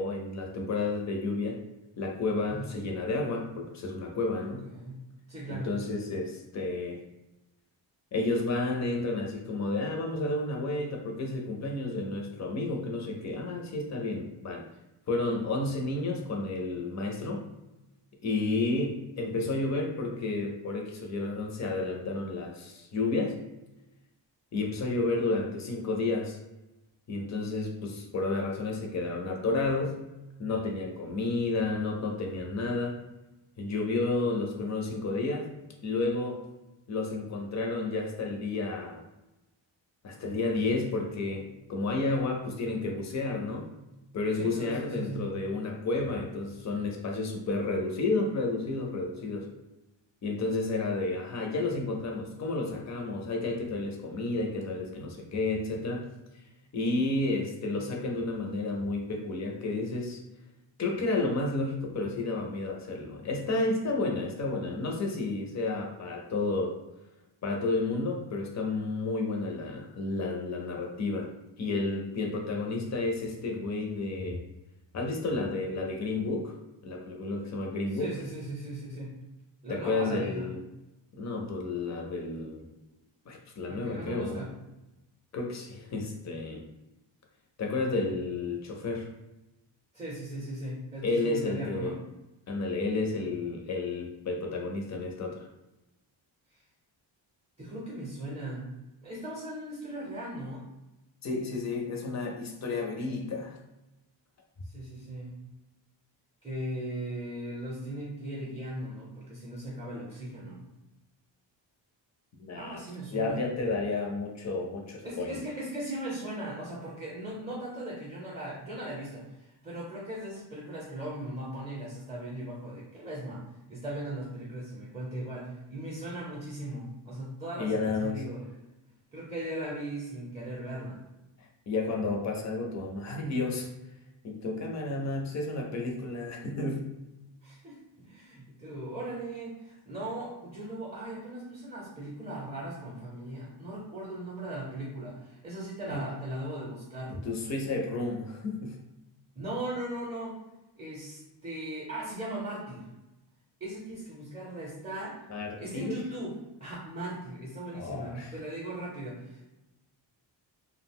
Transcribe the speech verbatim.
o en las temporadas de lluvia, la cueva se llena de agua, porque pues, es una cueva, ¿no? Sí, claro. Entonces, este, ellos van, entran así como de, ah, vamos a dar una vuelta porque es el cumpleaños de nuestro amigo, que no sé qué, ah, sí, está bien, van. Fueron once niños con el maestro y empezó a llover porque por X o Y razón se adelantaron las lluvias y empezó a llover durante cinco días. Y entonces, pues por varias razones se quedaron atorados, no tenían comida, no, no tenían nada. Llovió los primeros cinco días, luego los encontraron ya hasta el día, hasta el día diez, porque como hay agua, pues tienen que bucear, ¿no? Pero es bucear dentro de una cueva, entonces son espacios súper reducidos, reducidos, reducidos. Y entonces era de, ajá, ya los encontramos, ¿cómo los sacamos? Hay, hay que traerles comida, hay que traerles que no sé qué, etcétera. Y este, lo sacan de una manera muy peculiar que dices, creo que era lo más lógico, pero sí daba miedo hacerlo. Está, está buena, está buena. No sé si sea para todo, para todo el mundo, pero está muy buena la, la, la narrativa. Y el, y el protagonista es este güey de... ¿Has visto la de, la de Green Book? La película que se llama Green Book. Sí, sí, sí, sí, sí, sí. ¿Te acuerdas del...? No, pues la del... Ay, pues la nueva, creo. Creo que sí. Este... ¿Te acuerdas del chofer? Sí, sí, sí, sí, sí. Él es el... Ándale, él es el, el, el protagonista en esta otra. Te juro que me suena. Estamos hablando de una historia real, ¿no? Sí, sí, sí. Es una historia verídica. Sí, sí, sí. Que los tienen que ir guiando, ¿no? Porque si no se acaba el oxígeno. Ah, sí me Ya, suena. ya te daría mucho, mucho Es, es spoiler. que, es que sí me suena, o sea, porque no, no tanto de que yo no la, yo no la he visto, pero creo que es de esas películas que luego mi mamá pone y las está viendo y bajo de, ¿qué ves, ma? Y está viendo las películas y me cuenta igual, y me suena muchísimo, o sea, todas Y las ya nada escenas más. digo, creo que ya la vi sin querer verla. Y ya cuando pasa algo, tu mamá, ay Dios. Y tu cámara, mamá, pues es una película. Y tú, órale, no, yo luego, ay, apenas puse unas películas raras con familia, no recuerdo el nombre de la película, esa sí te la, te la debo de buscar. Tu Suicide Room. No, no, no, no. Este. Ah, se llama Mártir. Ese tienes que buscarla. Está. Está en Martyr. YouTube. Ah, Mártir. Está buenísima. Te la digo rápido.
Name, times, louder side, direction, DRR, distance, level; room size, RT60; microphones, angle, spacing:
voice 1, 0.0-1.6 2.0-4.7 5.5-7.0 8.1-14.6 15.1-17.4 18.2-23.4 24.5-26.4 27.1-30.0 30.4-33.0 33.6-35.5 35.8-36.4 36.9-39.0 40.0-43.7 44.1-49.5 50.2-56.1 56.7-60.2 60.8-66.8 67.4-71.3 71.6-74.4 74.9-76.6 76.8-78.1 79.7-80.6 81.1-82.7 83.3-84.4 85.3-86.6 87.6-89.1 91.0-92.0 92.5-95.5 101.2-103.6 112.4-112.8 113.1-115.4 127.6-128.2 131.4-133.7 134.2-136.8 145.9-146.1 147.1-148.8 155.3-156.0 157.7-158.3, left 3 dB, 40° left, 1 dB, 0.5 m, -31 dB
voice 2, 4.6-5.7 44.4-45.3 77.9-79.2 79.6-80.5 83.7-84.5 89.9-91.9 97.6-98.7 99.0-100.6 104.7-105.4 106.4-110.6 112.5-113.4 115.0-123.4 123.7-128.4 129.1-131.0 137.4-137.8 138.0-147.2 149.4-150.4 150.8-152.9 153.6-155.2 155.6-156.3 156.6-159.5, right 1 dB, 15° right, -4 dB, 0.6 m, -38 dB
2.3 x 2.1 x 3.5 m, 1.0 s
wide cardioid pair, 170°, 45 cm